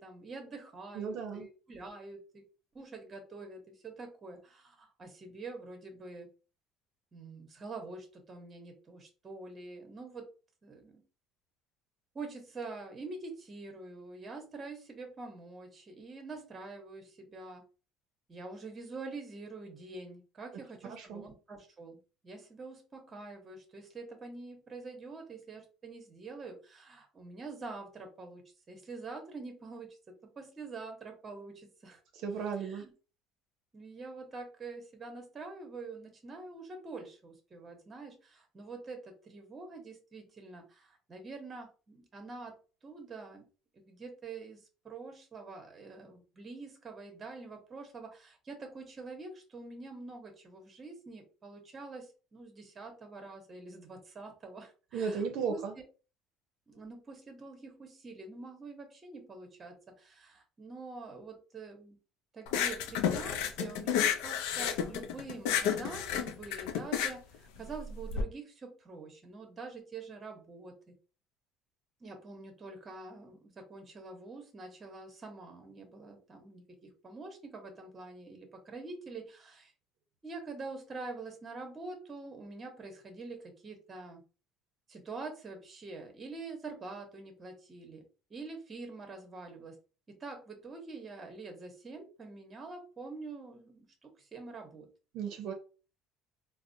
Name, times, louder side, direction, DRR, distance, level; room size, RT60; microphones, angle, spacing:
voice 1, 0.0-2.4 2.7-6.3 7.1-10.3 10.6-11.0 12.1-17.6 18.3-22.0 22.2-28.4 28.7-32.0 32.6-32.9 33.7-42.6 42.8-43.5 43.9-55.6 56.7-62.0 62.3-70.9 72.0-79.7 80.2-84.2 84.9-88.0 88.3-89.8 90.1-94.9, right 3 dB, 25° right, 4 dB, 1.0 m, -46 dB
voice 2, 0.9-1.5 20.9-21.3 32.1-32.8 54.9-55.7 95.1-95.5, right 6 dB, 65° right, 4 dB, 0.6 m, -35 dB
sound 1, 62.5-68.2, left 8 dB, 90° left, 0.4 m, -31 dB
4.0 x 2.1 x 2.6 m, 0.35 s
cardioid pair, 130°, 0 cm